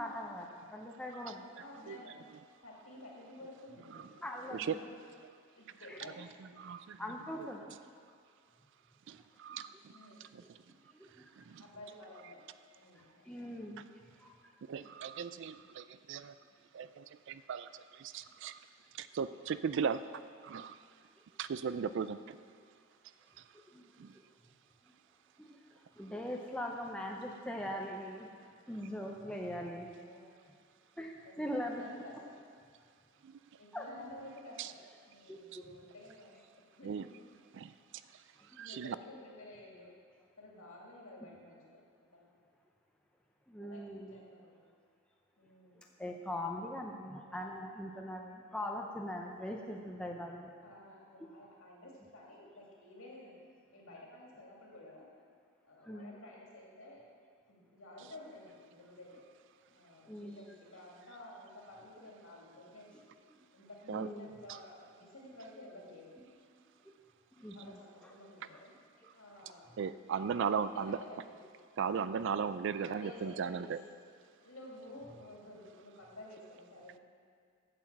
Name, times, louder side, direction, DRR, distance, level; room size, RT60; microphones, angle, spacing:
voice 1, 0.0-1.4 1.8-1.9 4.2-4.7 5.9-6.0 7.0-7.8 10.4-11.3 13.2-13.8 14.2-14.3 23.7-23.8 25.4-25.6 26.0-28.3 28.7-29.9 31.0-31.8 33.7-33.9 35.3-35.7 38.5-38.8 43.5-44.2 46.0-50.5 55.8-56.1 60.1-60.4 63.9-64.3 67.3-67.8 68.5-68.6, left 1 dB, 5° left, 0 dB, 0.6 m, -41 dB
voice 2, 1.6-2.2 2.6-4.9 5.5-6.2 9.9-10.2 11.6-12.4 12.8-13.5 15.2-15.5 26.4-27.4 29.6-30.2 31.2-32.1 33.6-34.7 35.0-36.3 36.8-37.1 38.6-39.9 40.4-41.8 42.1-42.3 43.6-43.8 44.1-44.6 45.4-45.7 50.6-53.4 53.7-55.1 55.7-57.0 57.5-59.2 59.7-63.0 63.5-66.1 67.5-68.8 69.1-69.7 70.1-71.3 72.8-73.7 74.4-77.0, left 1 dB, 65° left, -3 dB, 2.3 m, -52 dB
voice 3, 6.6-7.0 9.1-9.7 10.3-10.6 11.4-11.6 14.7-16.3 16.7-18.6 18.9-20.0 20.4-20.8 21.4-22.4 24.0-24.1 33.2-33.4 34.6-34.7 35.5-35.6 36.8-37.1 37.5-37.7 38.6-39.0 63.9-64.1 64.5-64.6 69.8-71.0 71.8-73.8, right 6 dB, 55° right, 14 dB, 0.3 m, -37 dB
8.6 x 7.9 x 7.2 m, 2.1 s
head